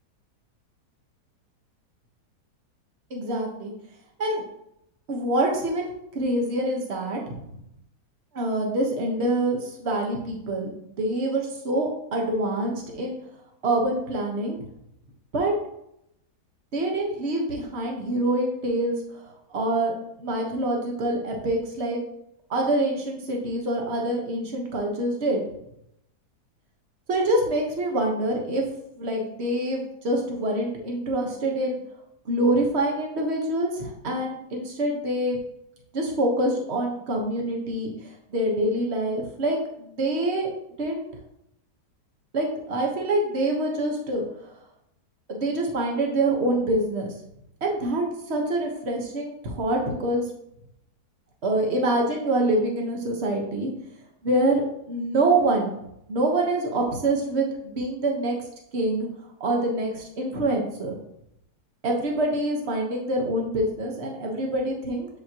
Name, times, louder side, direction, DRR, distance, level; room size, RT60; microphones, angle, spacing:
voice 1, 3.1-3.7 4.2-4.4 5.1-7.5 8.3-13.2 13.6-14.6 15.3-15.5 16.7-22.0 22.5-25.4 27.1-28.6 29.0-31.8 32.2-35.4 35.9-37.9 38.3-40.5 40.8-41.0 42.3-44.3 45.3-47.1 47.6-50.2 51.4-53.7 54.2-55.7 56.1-58.4 58.7-59.1 59.4-61.0 61.8-65.1, right 1 dB, 45° right, 0 dB, 1.4 m, -26 dB
7.5 x 5.5 x 2.9 m, 0.79 s
omnidirectional pair, 1.8 m